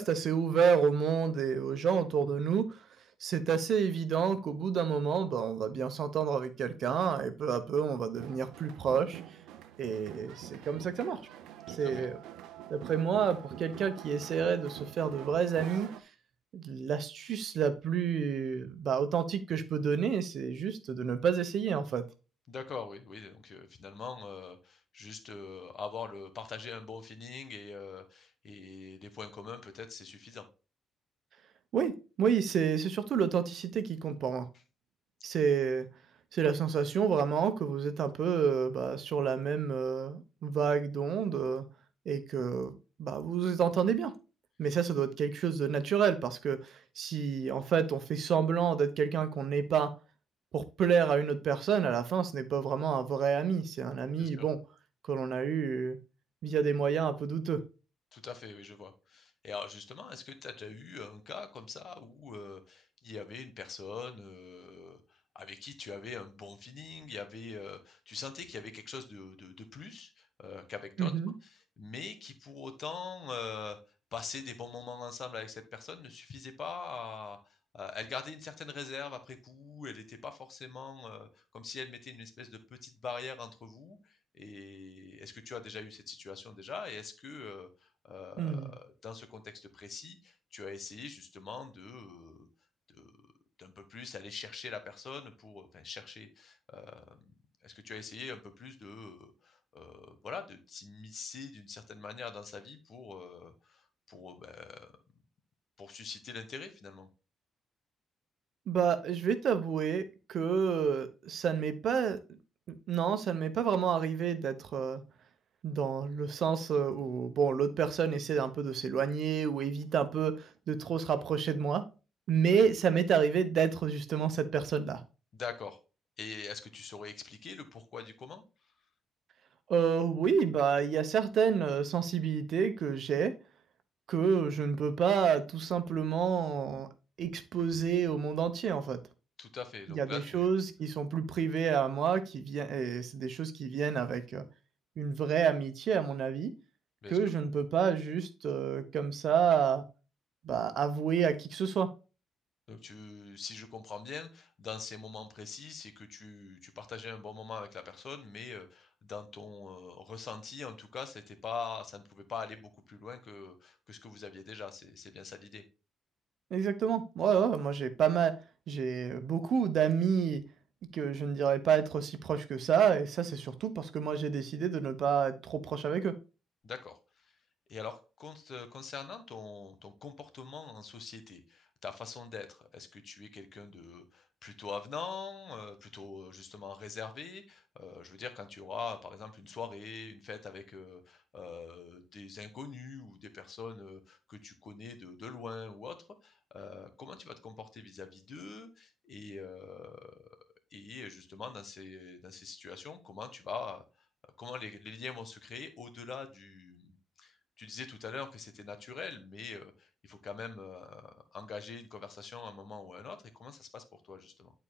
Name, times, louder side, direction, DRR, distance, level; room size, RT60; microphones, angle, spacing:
voice 1, 0.0-2.8 3.2-9.2 9.8-11.2 11.7-12.2 12.7-15.9 16.5-22.0 31.7-34.5 35.2-35.9 36.3-41.7 42.0-44.1 44.6-49.9 50.5-54.6 55.1-56.0 56.4-57.6 71.0-71.3 88.4-88.7 108.7-110.0 110.3-112.4 112.9-115.0 115.6-121.8 122.3-125.0 129.7-133.3 134.1-136.9 137.2-139.0 139.9-144.4 145.0-146.5 147.1-149.8 150.4-151.9 166.5-168.3 168.7-170.4 170.9-176.1, right 7 dB, 65° right, 10 dB, 1.0 m, -29 dB
sound 1, 8.2-16.0, right 11 dB, 90° right, 0.7 m, -46 dB
voice 2, 11.7-12.1 22.5-30.5 54.2-54.5 58.1-71.1 71.4-73.8 74.1-92.5 92.9-93.2 93.6-97.3 97.6-104.9 105.8-107.1 122.5-122.7 125.3-125.8 126.2-128.4 139.4-140.5 147.0-147.2 152.7-165.6 176.6-177.0 177.7-195.9 196.2-200.3 200.7-203.8 204.4-214.5, left 5 dB, 55° left, 9 dB, 1.5 m, -44 dB
11.0 x 4.4 x 2.4 m, 0.32 s
cardioid pair, 90°, 0 cm